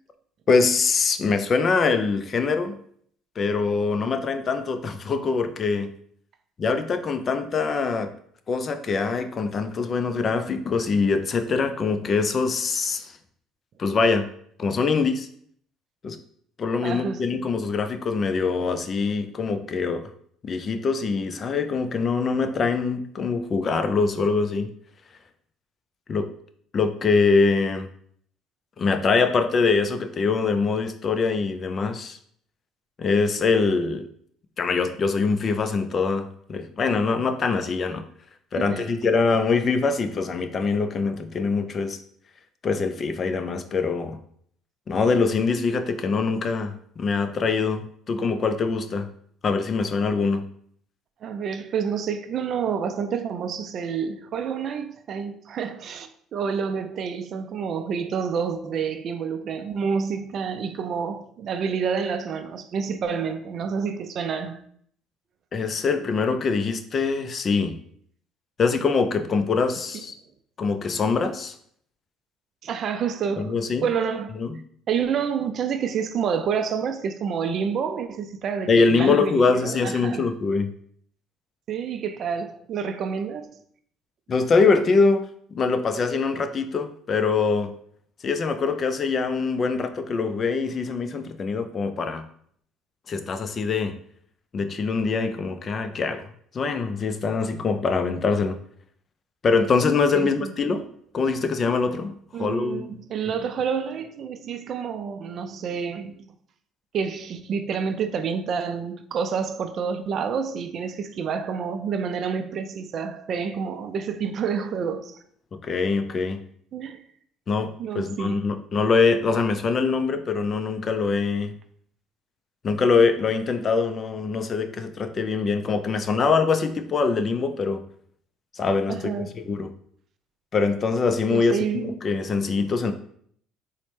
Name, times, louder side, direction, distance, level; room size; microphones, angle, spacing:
voice 1, 0.5-2.8 3.4-5.9 6.6-8.1 8.5-13.1 13.8-14.3 14.6-15.3 16.0-16.2 16.6-20.0 20.4-24.7 26.1-26.3 26.7-27.9 28.8-32.2 33.0-34.0 34.6-38.0 38.5-42.0 42.6-44.2 44.9-49.1 49.4-50.4 65.5-67.8 68.6-70.1 70.6-71.6 73.4-73.9 74.4-74.5 78.7-80.7 84.3-87.7 88.2-92.2 93.1-93.9 94.5-96.3 96.5-98.6 99.4-100.8 101.1-102.1 102.4-102.8 115.6-116.4 117.5-121.5 122.6-127.8 128.5-129.7 130.5-132.9, left 4 dB, 45° left, 0.4 m, -23 dB
voice 2, 16.8-17.4 38.6-38.9 51.2-64.6 72.6-73.6 73.8-74.4 74.9-80.3 81.7-83.5 100.1-100.8 102.3-106.3 106.9-115.2 116.7-117.0 117.8-118.5 128.9-129.3 131.3-131.9, right 6 dB, 55° right, 0.3 m, -28 dB
4.1 x 2.1 x 3.2 m
supercardioid pair, 70°, 0 cm